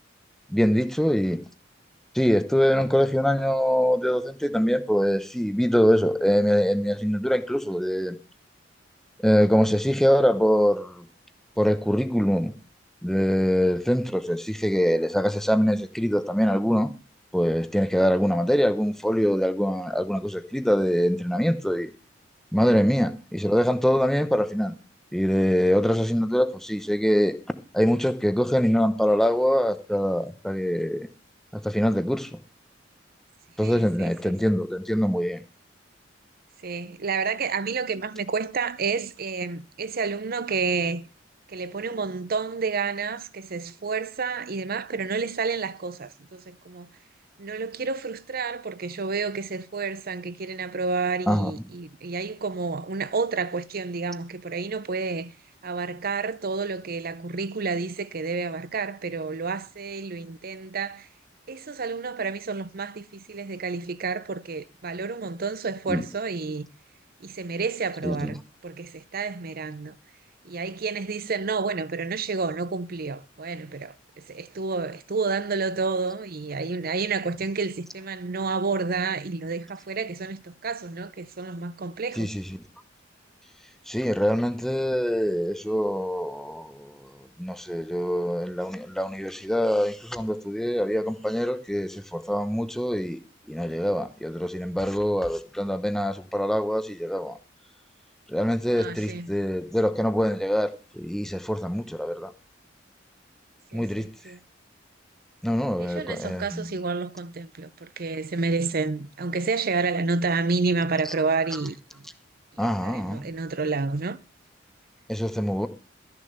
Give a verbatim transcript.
Bien dicho. Y sí, estuve en un colegio un año de docente y también, pues sí, vi todo eso. En mi, en mi asignatura incluso, de, eh, como se exige ahora por, por el currículum del centro, se exige que les hagas exámenes escritos también algunos, pues tienes que dar alguna materia, algún folio de alguna, alguna cosa escrita de entrenamiento y madre mía, y se lo dejan todo también para el final. Y de otras asignaturas, pues sí, sé que hay muchos que cogen y no dan palo al agua hasta, hasta que, hasta final de curso. Entonces, eh, Sí. te entiendo, te entiendo muy bien. Sí, la verdad que a mí lo que más me cuesta es eh, ese alumno que, que le pone un montón de ganas, que se esfuerza y demás, pero no le salen las cosas. Entonces, como no lo quiero frustrar porque yo veo que se esfuerzan, que quieren aprobar Ajá, y, y- y hay como una otra cuestión, digamos, que por ahí no puede abarcar todo lo que la currícula dice que debe abarcar, pero lo hace y lo intenta. Esos alumnos para mí son los más difíciles de calificar porque valoro un montón su sí, esfuerzo y, y se merece sí, sí. aprobar porque se está esmerando. Y hay quienes dicen, no, bueno, pero no llegó, no cumplió. Bueno, pero es- estuvo, estuvo dándolo todo y hay una, hay una cuestión que el sistema no aborda y lo deja fuera, que son estos casos, ¿no? Que son los más Sí, complejos. sí, sí. Sí, realmente eso, no sé, yo en la, uni- en la universidad, incluso cuando estudié, había compañeros que se esforzaban mucho y, y no llegaban, y otros, sin embargo, a- dando apenas un palo al agua, sí llegaban. Realmente es Ah, sí, triste de los que no pueden llegar y se esfuerzan mucho, la verdad. sí, Muy sí, triste. sí. No, no, Y yo eh, en co- esos eh, casos igual los contemplo, porque se merecen, aunque sea llegar a la nota mínima para probar y, y- y ah, estar en, ah, o- ah. en otro lado, ¿no? Eso está muy bueno.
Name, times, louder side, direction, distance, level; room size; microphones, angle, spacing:
voice 1, 0.5-1.4 2.1-8.2 9.2-11.1 11.6-12.5 13.0-16.9 17.3-21.9 22.5-24.8 25.1-27.4 27.7-31.1 31.5-32.4 33.6-35.4 51.3-51.5 65.9-66.0 68.0-68.4 82.2-82.6 83.9-93.2 93.5-97.4 98.3-102.3 103.7-104.1 105.4-106.8 112.6-113.3 115.1-115.7, equal, ahead, 0.8 m, -24 dB
voice 2, 33.6-34.3 36.6-41.1 41.5-46.9 47.4-55.3 55.6-61.1 61.5-66.7 67.2-70.0 70.4-82.3 98.8-99.3 103.7-104.4 105.8-112.1 112.5-114.2, right 4 dB, 50° right, 0.7 m, -30 dB
13.0 x 6.7 x 6.7 m
head